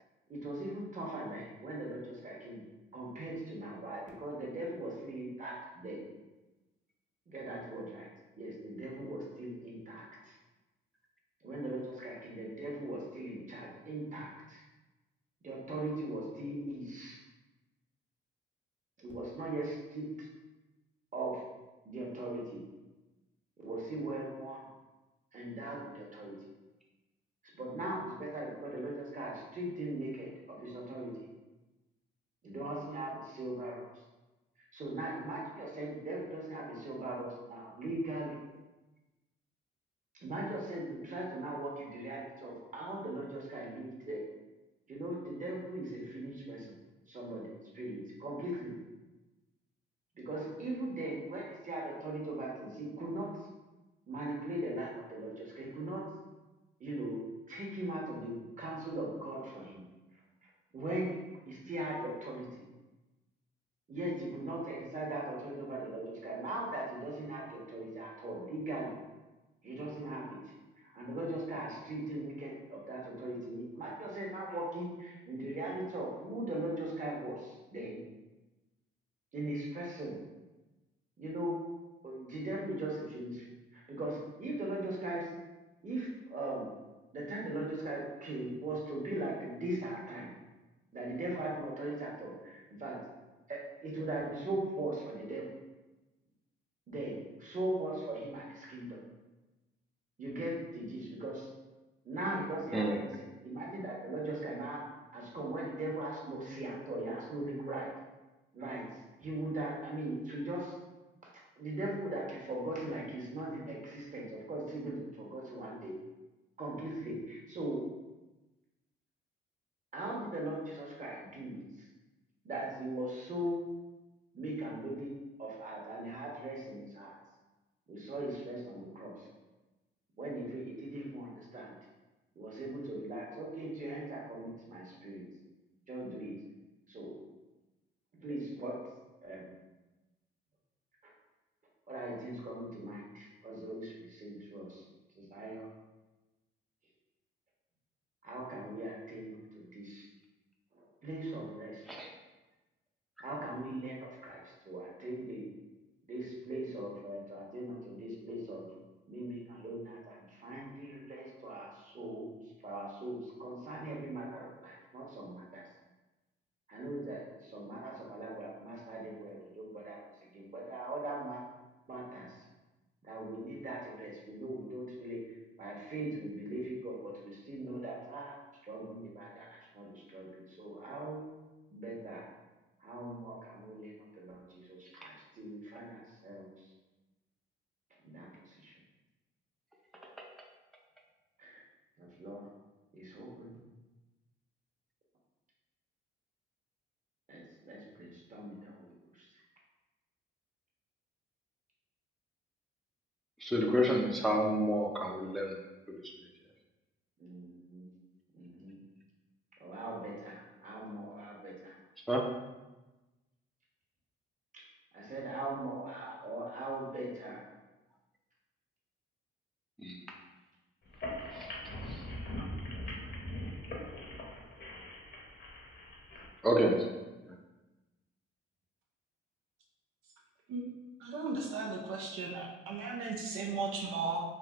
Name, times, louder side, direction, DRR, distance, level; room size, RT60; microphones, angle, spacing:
voice 1, 0.3-2.6 2.9-6.0 7.3-8.1 8.4-10.4 11.4-14.6 15.4-17.2 19.0-20.3 21.1-21.4 21.8-22.6 23.6-24.6 25.3-26.3 27.6-31.3 32.4-34.0 34.7-38.4 40.1-44.2 44.9-46.7 47.1-48.7 50.1-53.5 54.1-56.0 56.8-57.2 57.5-59.8 60.4-61.2 61.4-62.6 63.9-68.9 69.6-70.4 70.8-78.0 79.3-80.1 81.2-81.6 82.0-83.5 83.7-85.3 85.8-86.7 87.1-90.3 90.9-93.0 93.5-95.5 96.9-99.0 100.2-101.5 102.0-104.8 105.1-107.9 108.5-110.8 111.2-111.3 111.6-115.9 116.6-117.8 119.9-121.9 122.4-123.7 124.3-125.1 125.4-127.1 127.9-129.3 130.2-131.7 132.3-135.2 135.9-136.3 136.9-137.1 138.1-138.8 139.2-139.5 141.0-141.1 141.9-144.9 145.1-145.7 148.2-150.1 150.7-152.0 153.2-155.5 156.1-158.7 159.1-162.3 162.6-165.6 166.7-171.4 171.9-172.4 173.0-178.4 178.6-181.2 181.7-182.3 182.8-186.7 188.0-188.7 191.4-191.6 192.0-192.5 192.9-193.5 197.3-198.9 199.1-199.4 207.2-207.9 208.3-208.8 209.6-211.8 214.5-214.7 214.9-217.4, right 1 dB, 40° right, -2 dB, 1.0 m, -40 dB
voice 2, 203.4-205.6 205.9-206.0 212.1-212.2 219.8-220.0 221.3-221.5 221.8-222.0 226.4-226.9, equal, ahead, -1 dB, 0.4 m, -30 dB
sound 1, 220.9-226.3, left 1 dB, 50° left, 0.8 m, -42 dB
voice 3, 231.0-234.2, right 4 dB, 80° right, 0 dB, 0.5 m, -36 dB
3.3 x 2.6 x 2.4 m, 1.1 s
supercardioid pair, 70°, 21 cm